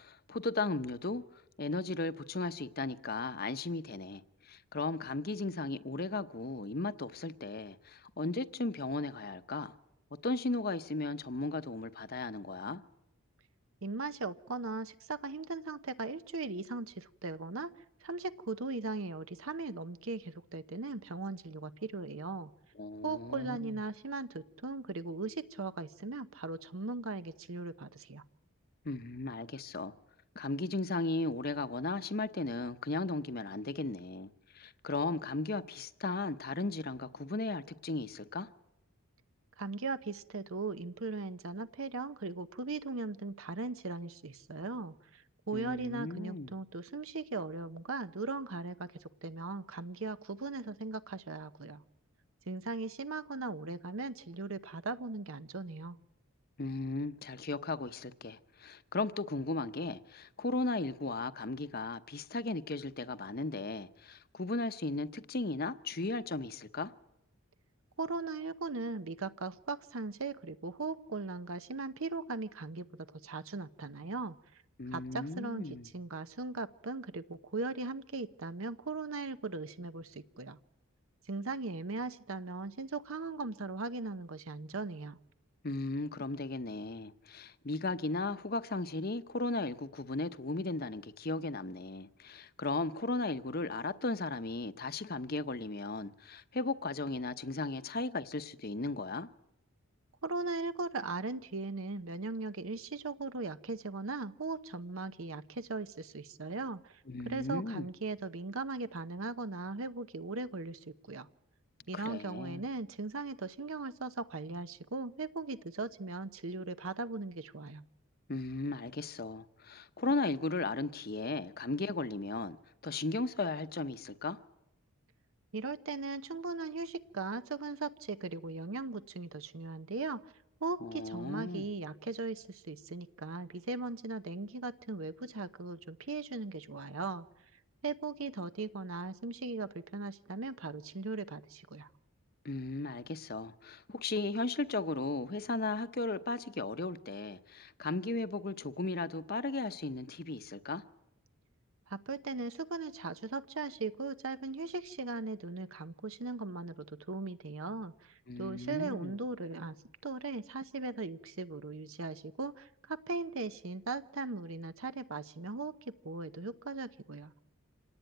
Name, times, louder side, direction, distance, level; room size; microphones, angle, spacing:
voice 1, 0.0-9.7 10.2-12.8 22.8-23.8 28.8-29.9 30.3-38.5 45.5-46.5 56.6-66.9 74.8-75.9 85.6-99.3 107.1-107.9 111.9-112.6 118.3-122.6 122.8-124.4 130.8-131.7 142.4-150.8 158.3-159.1, left 3 dB, 45° left, 0.9 m, -36 dB
voice 2, 13.8-17.7 18.0-22.5 23.0-28.2 39.6-51.8 52.5-56.0 68.0-74.4 74.9-75.7 75.9-80.6 81.3-85.2 100.2-107.0 107.2-111.3 111.9-117.8 125.5-130.3 130.6-137.3 137.8-141.9 151.9-159.8 160.0-165.7 166.0-167.3, right 3 dB, 65° right, 0.9 m, -39 dB
26.5 x 18.0 x 9.3 m
head